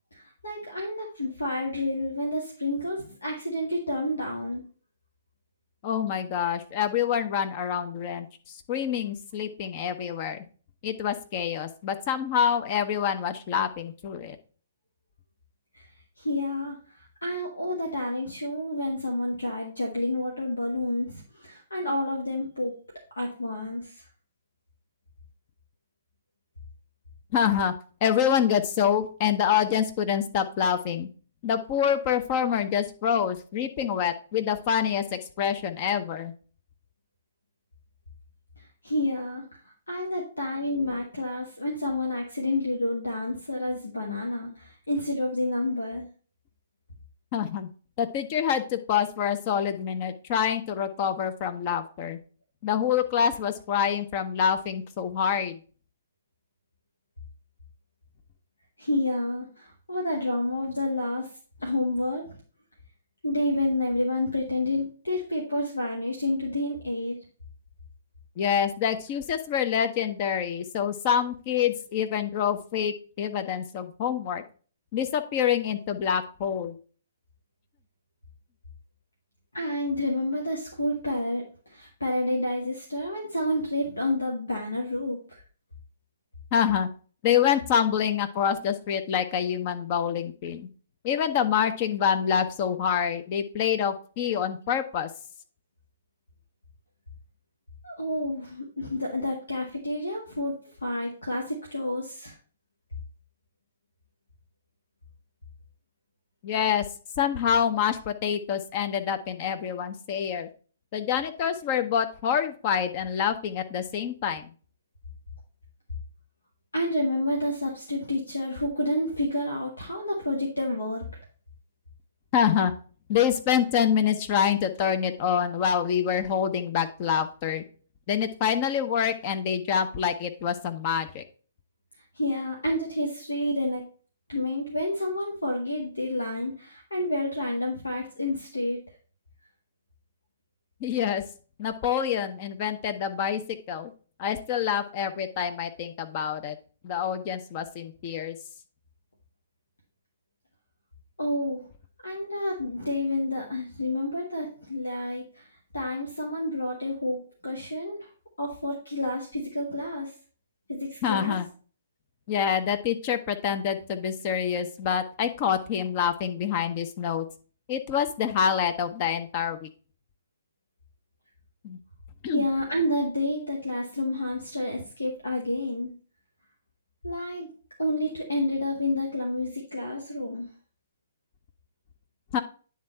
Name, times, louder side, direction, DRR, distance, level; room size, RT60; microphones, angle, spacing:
voice 1, 0.1-4.6 15.7-15.9 16.2-22.7 23.1-24.0 38.6-46.1 58.8-61.3 61.6-62.3 63.2-67.2 79.5-85.4 97.8-102.4 116.7-121.0 132.1-133.9 134.3-138.8 151.2-151.7 152.0-155.5 155.7-158.1 158.4-160.1 160.7-161.4 172.3-176.0 177.0-177.5 177.8-180.5, left 1 dB, 75° left, -1 dB, 1.5 m, -29 dB
voice 2, 5.8-10.4 10.8-14.4 27.3-27.7 28.0-31.1 31.4-36.3 47.3-47.7 48.0-52.2 52.6-55.6 68.4-74.4 74.9-76.8 86.5-86.9 87.2-90.7 91.0-95.1 106.4-106.9 107.2-110.5 110.9-114.5 122.3-122.7 123.1-127.6 128.1-131.2 140.8-141.2 141.6-143.9 144.2-146.6 146.8-148.4 161.0-161.5 162.3-167.3 167.7-169.7 171.6-171.8 172.2-172.4 182.3-182.4, left 8 dB, 35° left, 8 dB, 0.8 m, -26 dB
9.4 x 3.6 x 4.3 m, 0.40 s
figure-of-eight pair, 125°, 0 cm